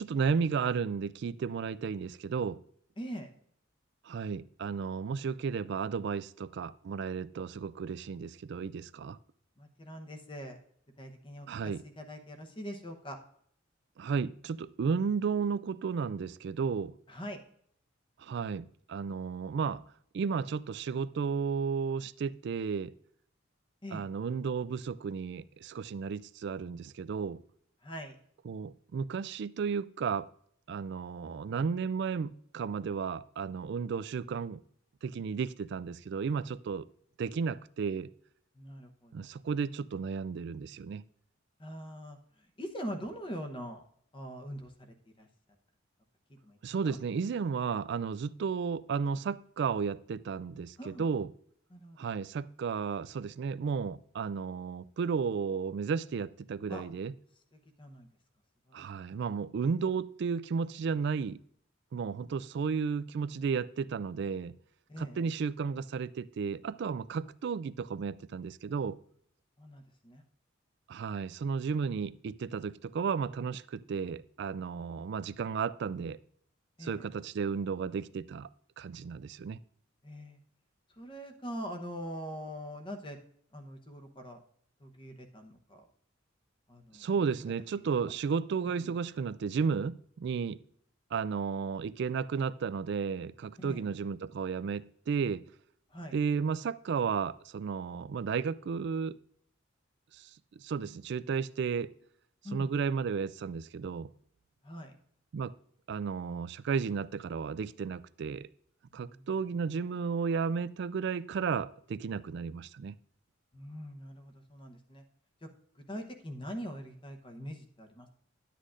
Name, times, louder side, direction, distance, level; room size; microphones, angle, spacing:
voice 1, 0.0-2.6 4.0-9.2 11.5-11.8 14.0-16.9 18.2-19.8 20.1-22.9 23.9-27.4 28.5-30.3 30.7-34.6 35.0-36.9 37.2-38.1 39.1-41.0 46.6-51.3 52.0-57.1 58.7-61.4 61.9-64.5 65.0-69.0 70.9-76.2 76.8-78.5 78.8-79.6 87.0-90.6 91.1-95.4 96.1-99.2 100.2-100.3 100.6-101.9 102.5-104.1 105.3-105.5 105.9-108.5 108.9-112.9, right 6 dB, 55° right, 0.3 m, -33 dB
voice 2, 3.0-3.3 9.6-10.6 11.0-13.2 17.1-17.4 23.8-24.0 27.8-28.2 38.5-39.3 41.6-43.8 44.1-45.3 46.3-46.6 46.8-47.0 50.8-51.1 51.7-52.0 56.7-56.9 57.5-58.1 58.7-58.8 64.9-65.3 67.1-67.3 69.6-70.2 76.8-77.1 80.0-80.4 80.9-83.2 83.5-84.4 84.8-85.8 86.7-87.3 87.8-88.1 88.6-89.0 93.6-94.0 95.9-96.2 102.4-102.7 104.6-104.9 108.9-109.3 109.6-109.7 113.5-115.0 115.4-115.5 115.7-118.1, equal, 25° left, 0.9 m, -43 dB
11.0 x 8.3 x 2.5 m
head